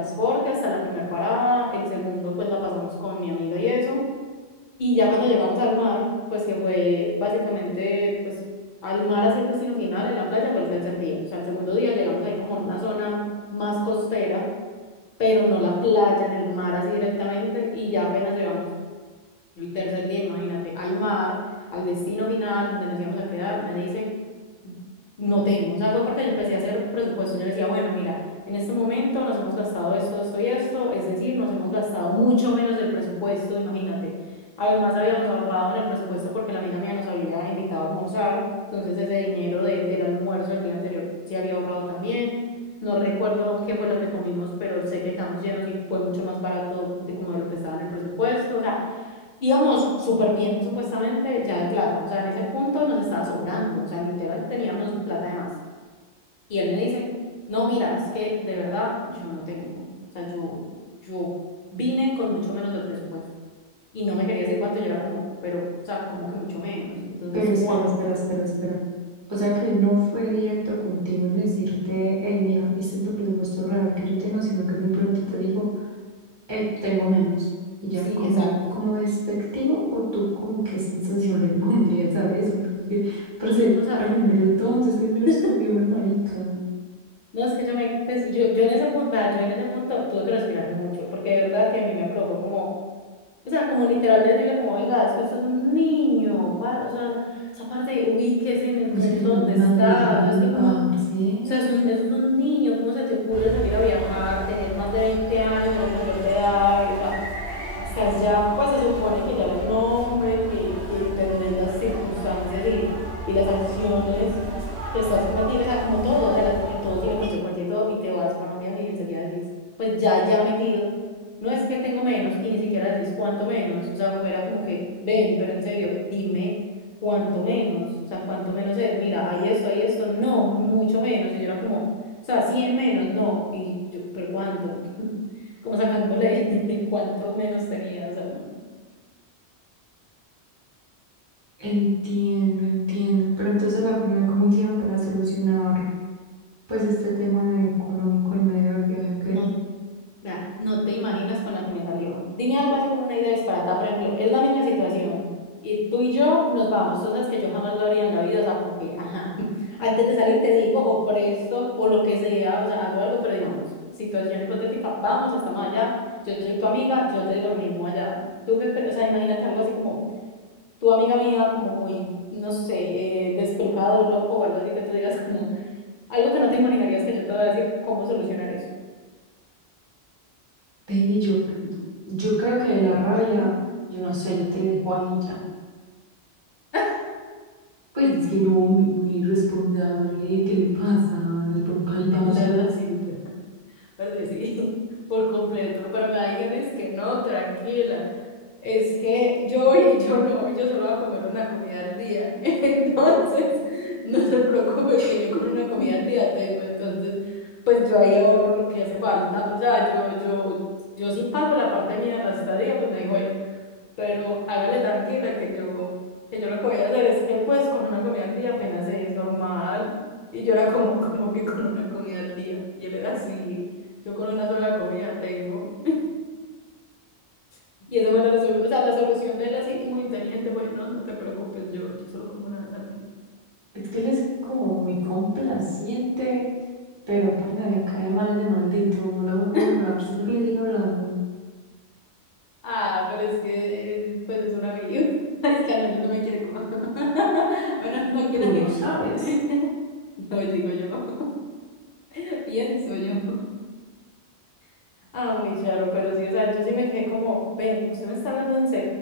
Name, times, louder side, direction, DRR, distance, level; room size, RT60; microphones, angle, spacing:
voice 1, 0.0-4.0 4.8-8.3 8.8-13.2 13.5-14.4 15.2-18.7 19.6-21.3 21.7-24.1 24.6-24.8 25.2-28.1 28.5-34.1 34.6-38.4 38.7-41.0 41.3-42.3 42.8-48.8 49.4-55.5 56.5-57.1 57.5-59.8 60.1-60.6 61.0-61.3 61.7-63.2 63.9-68.1 78.0-78.8 83.4-84.0 85.3-85.5 87.3-92.7 93.4-100.8 101.5-107.1 107.8-112.9 113.3-114.3 114.9-119.4 119.8-120.9 121.4-126.5 127.0-131.8 132.3-135.1 135.6-138.5 149.3-149.5 150.2-155.3 155.6-163.7 164.0-165.9 166.2-170.0 170.8-175.5 176.1-178.6 183.4-183.5 186.7-186.9 191.9-193.2 194.0-194.7 195.1-198.0 198.6-207.2 207.7-210.6 211.0-213.3 214.0-215.9 216.3-220.0 220.3-223.6 224.0-226.0 227.9-233.0 239.5-239.7 242.6-245.1 245.4-248.6 249.1-249.7 250.2-251.3 252.1-253.4 255.1-258.8, left 2 dB, 55° left, -3 dB, 0.6 m, -24 dB
voice 2, 67.3-68.8 69.3-75.7 76.5-77.5 77.8-83.7 84.0-86.6 98.9-101.6 141.6-145.8 146.7-149.4 180.9-181.7 182.1-183.5 183.9-185.4 187.9-192.7 205.0-205.1 205.7-205.9 233.9-236.4 237.1-241.1 248.3-249.2, right 1 dB, 30° right, -7 dB, 0.6 m, -23 dB
sound 1, 103.3-117.3, right 1 dB, 65° right, 0.8 m, -33 dB
2.2 x 2.1 x 2.7 m, 1.4 s
omnidirectional pair, 1.1 m